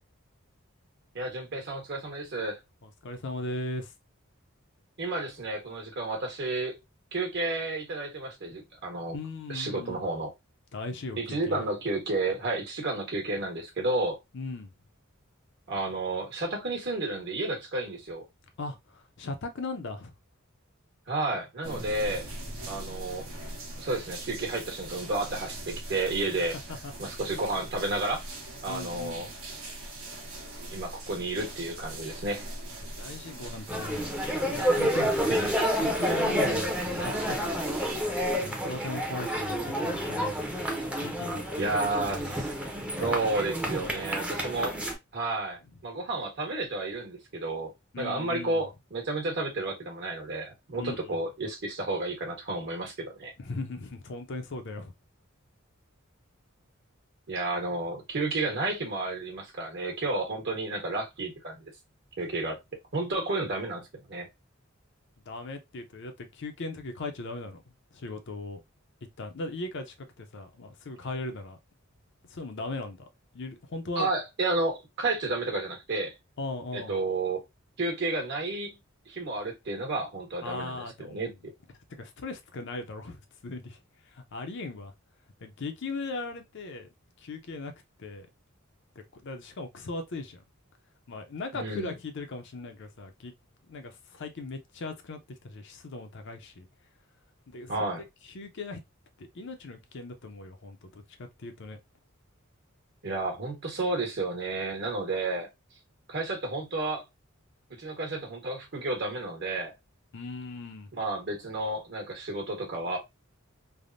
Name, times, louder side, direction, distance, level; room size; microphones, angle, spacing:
voice 1, 1.1-2.6 5.0-6.8 7.1-9.2 9.5-10.3 11.2-14.2 15.7-18.2 21.1-22.3 22.7-23.2 23.8-26.6 27.0-28.2 28.6-29.3 30.7-32.5 41.6-42.6 43.0-44.8 45.1-47.7 48.0-53.3 57.3-61.7 62.2-62.6 62.9-64.3 74.0-76.1 76.7-77.4 77.8-78.8 79.1-81.3 91.5-91.9 97.7-98.0 103.0-105.5 106.1-107.0 107.7-109.7 110.9-113.0, right 2 dB, 55° right, 1.2 m, -31 dB
voice 2, 2.8-3.9 9.1-10.1 10.7-11.7 14.3-14.7 18.6-20.1 26.8-26.9 28.7-29.3 33.0-34.1 34.5-37.6 38.0-40.4 41.0-42.4 47.9-48.7 50.8-51.2 53.4-54.9 65.3-67.6 67.9-68.6 69.2-71.6 72.3-73.0 73.3-74.1 76.4-76.9 80.4-81.4 82.0-83.8 84.1-84.9 85.4-86.9 87.2-87.7 88.0-88.3 89.1-90.4 91.1-93.3 93.7-96.7 97.5-97.9 98.3-98.8 99.2-101.8 110.1-110.9, left 2 dB, 60° left, 0.6 m, -38 dB
Rain in Buenos Aires, 21.6-38.4, right 1 dB, 85° right, 1.1 m, -41 dB
sound 1, 33.7-44.9, equal, 5° right, 0.6 m, -29 dB
3.3 x 2.1 x 2.5 m
head